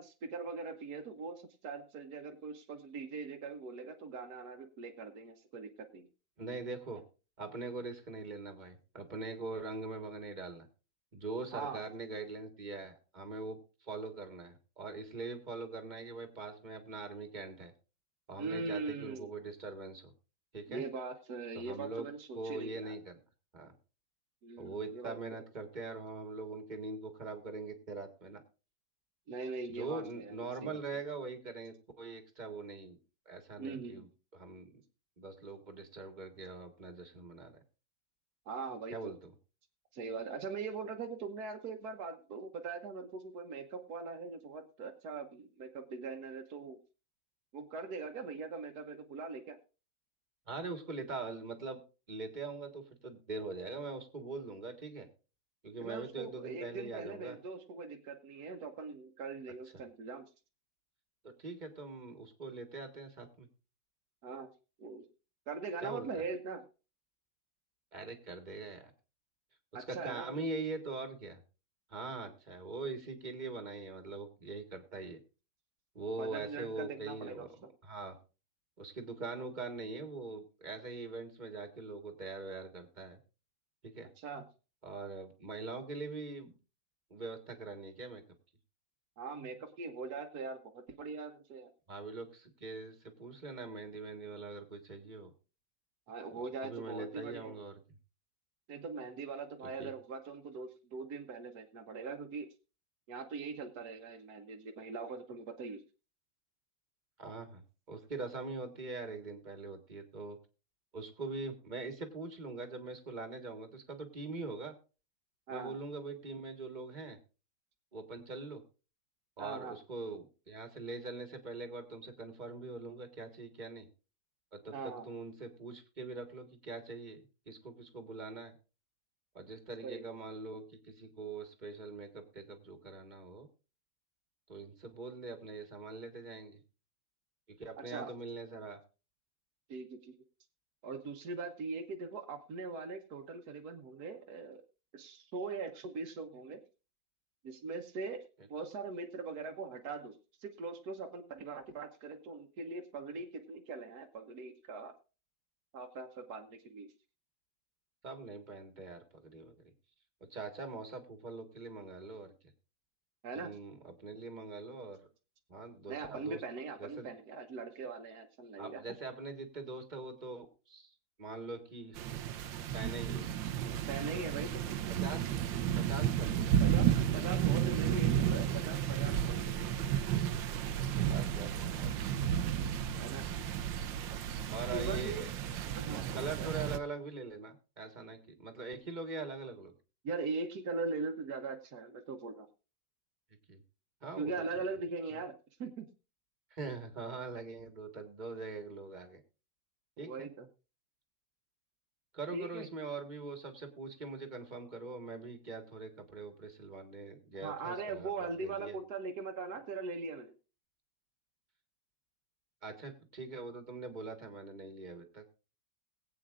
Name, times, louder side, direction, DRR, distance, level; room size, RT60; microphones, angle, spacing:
voice 1, 0.0-6.1 11.5-11.8 18.4-19.3 20.7-23.0 24.4-25.4 29.3-30.8 33.6-34.0 38.5-39.1 39.9-46.8 47.5-49.6 55.8-60.3 64.2-64.5 64.8-65.1 65.5-66.6 69.7-70.3 72.1-72.2 76.2-77.5 84.2-84.5 89.2-91.7 96.1-97.6 98.7-102.5 103.1-105.8 115.5-115.8 119.4-119.7 124.7-125.1 129.8-130.0 137.9-138.1 139.7-140.1 140.8-144.6 144.9-146.6 147.4-148.2 148.5-154.9 155.7-156.9 163.2-163.6 165.9-168.8 173.9-174.6 176.6-179.6 183.0-183.3 184.7-185.3 185.7-186.1 186.4-186.5 190.0-192.5 194.2-195.3 195.6-195.9 200.0-200.5 202.3-202.7 207.4-210.3, right 4 dB, 60° right, 2 dB, 1.4 m, -41 dB
voice 2, 6.4-7.0 7.4-10.7 11.1-17.7 18.3-20.1 20.5-20.8 21.5-22.1 22.3-23.2 23.5-23.7 24.6-28.4 29.7-33.0 33.3-34.8 35.2-37.6 38.9-39.3 50.5-51.8 52.1-55.1 55.6-57.4 61.4-63.5 65.8-66.2 67.9-68.9 69.9-71.4 71.9-75.2 76.0-77.5 77.8-78.2 78.8-83.2 83.8-84.1 84.8-86.5 87.1-88.2 91.9-95.3 96.3-97.7 99.6-99.9 107.2-107.6 107.9-110.4 110.9-114.7 115.5-117.2 117.9-118.6 119.4-123.9 124.5-128.6 129.4-133.5 134.5-136.6 137.6-138.8 158.0-159.6 160.3-162.3 163.3-165.1 165.5-166.4 166.8-167.1 168.6-170.9 171.2-172.0 172.7-173.3 174.1-174.2 175.0-175.4 175.8-176.5 181.0-181.9 184.5-185.3 186.1-189.7 193.5-193.6 194.0-194.6 195.1-195.2 196.5-199.2 200.0-200.3 202.1-208.8 212.6-215.2, right 3 dB, 25° right, 6 dB, 1.6 m, -43 dB
sound 1, 172.0-186.8, right 10 dB, 90° right, 1.4 m, -32 dB
22.0 x 8.5 x 2.5 m, 0.34 s
omnidirectional pair, 2.0 m